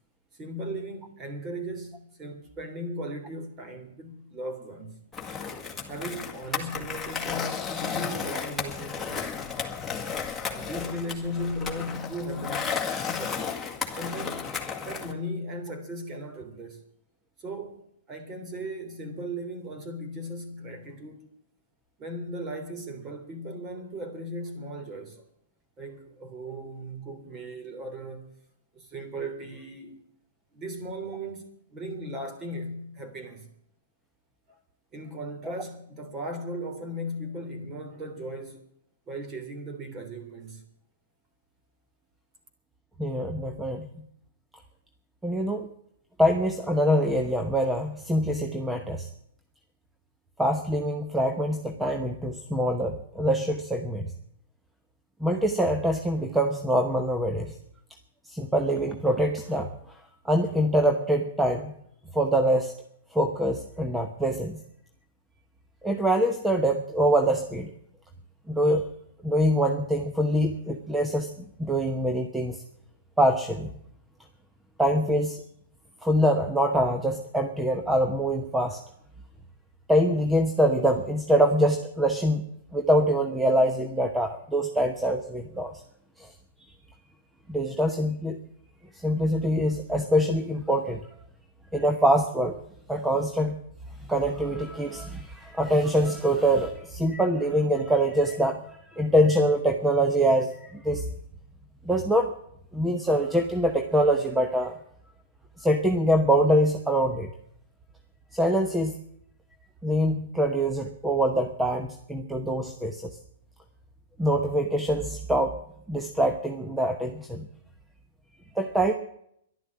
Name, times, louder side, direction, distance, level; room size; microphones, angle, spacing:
voice 1, 0.4-5.0 5.9-9.5 10.5-13.6 14.0-14.5 14.8-16.8 17.4-21.3 22.0-25.2 25.8-28.3 28.7-30.0 30.5-33.5 34.9-38.7 39.1-40.6, equal, 25° right, 3.2 m, -37 dB
Skateboard, 5.1-15.1, left 6 dB, 10° left, 2.0 m, -33 dB
voice 2, 43.0-43.9 45.2-45.7 46.2-49.1 50.4-54.1 55.2-57.5 58.3-59.7 60.2-61.7 62.1-62.7 63.1-64.6 65.8-67.7 68.5-68.9 69.2-72.6 73.2-73.7 74.8-75.4 76.0-78.8 79.9-82.4 82.7-85.8 86.2-86.3 87.5-88.4 88.9-91.0 91.7-92.6 92.9-93.5 94.1-101.1 101.8-102.3 102.7-104.8 105.6-107.3 108.3-108.9 109.8-113.2 114.2-115.6 115.9-117.5 118.5-118.9, equal, 5° right, 1.0 m, -24 dB
11.5 x 11.0 x 9.7 m
hypercardioid pair, 135°, 0 cm